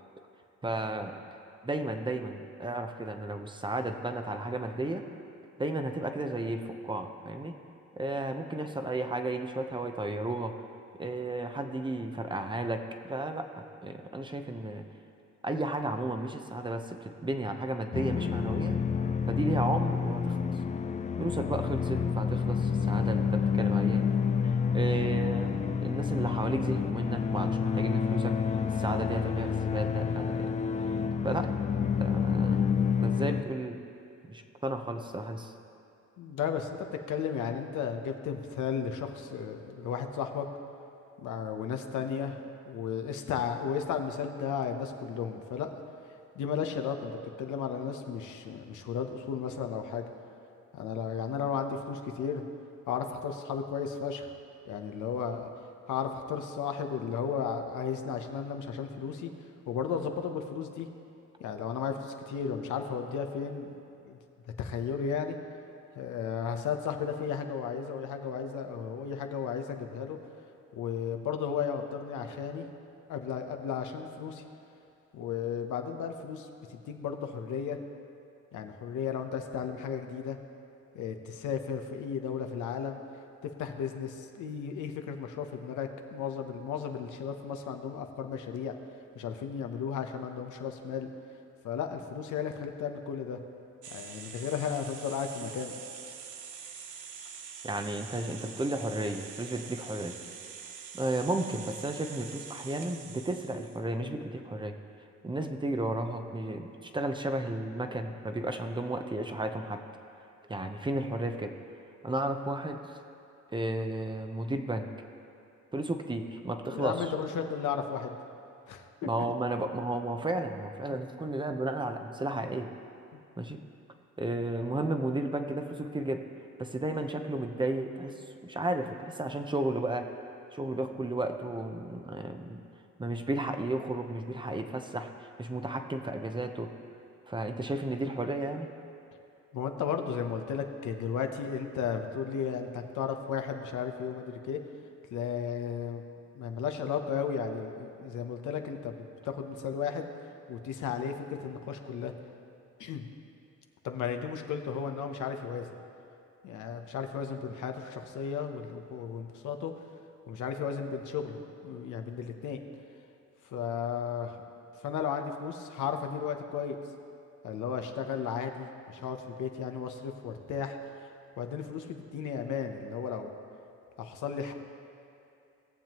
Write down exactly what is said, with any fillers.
فدايما دايما اعرف كده ان لو السعادة اتبنت على حاجة مادية دايما هتبقى كده زي الفقاعة، فاهمني؟ آه ممكن يحصل أي حاجة، يجي شوية هوا يطيروها، آه حد يجي يفرقعها لك، فلا. آه أنا شايف إن أي حاجة عموما مش السعادة بس بتتبني على حاجة مادية مش معنوية، فدي ليها عمر وهتخلص. فلوسك بقى خلصت فهتخلص السعادة اللي أنت بتتكلم عليها. آه الناس اللي حواليك زهقوا منك ما عادش محتاجين فلوسك، السعادة دي هترجع للزبالة. فلا انت ازاي بتقول مش مقتنع خالص الصراحة حاسس. ده بس انت بتتكلم، يعني انت جبت مثال لشخص، لواحد صاحبك مع- وناس تانية، واستع واستع المثال ده على الناس كلهم، فلا دي ملهاش علاقة. انت بتتكلم على ناس مش مش ولاد اصول مثلا او حاجة. انا لو يعني انا لو عندي فلوس كتير اعرف اختار صحابي كويس فشخ، يعني اللي هو هعرف اختار الصاحب اللي هو عايزني عشان انا مش عشان فلوسي، وبرضه اظبطه بالفلوس دي. يعني لو انا معايا فلوس كتير ومش عارف اوديها فين، تخيلي يعني، آه، هساعد صاحبي ده في اي حاجه هو عايزها، واي حاجه هو عايزها، آه، واي حاجه هو عايزها اجيبها له، وبرضه هو يقدرني عشاني قبل قبل عشان فلوسي. وبعدين بقى الفلوس بتديك برضه حريه، يعني حريه لو انت عايز تتعلم حاجه جديده، آه، تسافر في اي دوله في العالم، تفتح بيزنس، اي اي فكره مشروع في دماغك. معظم معظم الشباب في مصر عندهم افكار مشاريع مش عارفين يعملوها عشان ما عندهمش راس مال. فلا الفلوس هي اللي تخليك تعمل كل ده، يعني من غيرها هتفضل قاعد في مكانك. يعني انت انت بتقول لي حرية، الفلوس بتديك حرية. آه ممكن، بس انا شايف ان الفلوس احيانا بتسرق الحرية مش بتديك حرية. الناس بتجري وراها، مش- بتشتغل شبه المكن، ما بيبقاش عندهم وقت يعيشوا حياتهم حتى. يعني فين الحرية في كده؟ انا اعرف واحد آه مدير بنك، فلوسه كتير ما يا عم انت بتخلصش. كل شويه تقول لي اعرف واحد. ما هو ما انا بق... ما هو ما هو فعلا ما هو فعلا كل ده بناء على امثله حقيقيه. ماشي. آه، المهم مدير البنك ده فلوسه كتير جدا، بس دايما شكله متضايق، تحس مش عارف، تحس عشان شغله بقى، شغله بياخد كل وقته. آم، ما مش بيلحق يخرج، مش بيلحق يتفسح، مش متحكم في اجازاته. فانت شايف ان دي الحريه يعني؟ ما هو انت برضه زي ما قلت لك دلوقتي، انت بتقول لي انك تعرف واحد مش عارف ايه ومدري ايه، تلاقي ما ملهاش علاقه قوي. يعني زي ما قلت لك انت بتاخد مثال واحد وتقيس عليه فكره النقاش كلها. طب ما هي دي مشكلته هو، ان هو مش عارف يوازن. يعني مش عارف يوازن بين حياته الشخصيه وال- وانبساطه، ومش عارف يوازن بين شغله، يعني بين الاتنين. ف... فانا لو عندي فلوس هعرف ادير وقتي كويس، اللي هو اشتغل عادي، مش هقعد في البيت يعني واصرف وارتاح. وبعدين الفلوس بتديني امان، اللي هو لو لو حصل لي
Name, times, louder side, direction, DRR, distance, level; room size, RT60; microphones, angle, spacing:
voice 1, 0.6-1.2 1.6-5.0 5.6-7.5 7.9-10.5 11.0-14.8 15.4-18.8 19.3-20.4 21.2-24.0 24.4-30.6 30.8-31.5 31.8-33.8 34.3-35.5 97.6-100.2 100.9-104.7 105.2-109.8 110.5-111.5 112.0-113.0 113.5-114.9 115.7-117.0 119.1-122.7 123.4-123.6 124.2-126.2 126.6-128.2 128.4-130.1 130.5-132.6 133.0-136.7 137.3-138.7, right 2 dB, 15° right, 6 dB, 0.8 m, -33 dB
sound 1, 17.9-33.4, left 6 dB, 25° left, 0.4 m, -29 dB
voice 2, 36.2-40.5 41.2-42.4 42.7-45.8 46.3-50.0 50.7-52.4 52.9-54.3 54.6-55.5 55.9-59.3 59.7-60.9 61.4-63.7 64.1-64.2 64.6-65.4 66.0-70.2 70.7-72.7 73.1-74.4 75.1-77.8 78.5-80.4 80.9-83.0 83.4-88.8 89.1-91.1 91.6-93.4 93.9-95.7 116.7-118.2 118.7-118.9 123.5-123.6 139.5-144.6 145.1-146.0 146.3-150.1 150.5-152.1 152.8-153.1 153.8-155.7 156.4-159.7 160.3-162.6 163.4-164.4 164.8-166.8 167.4-170.8 171.4-173.3 174.0-174.5, left 7 dB, 80° left, 5 dB, 0.9 m, -34 dB
sound 2, 93.8-103.8, right 7 dB, 90° right, 0.8 m, -45 dB
19.5 x 7.4 x 3.0 m, 2.6 s
cardioid pair, 90°, 30 cm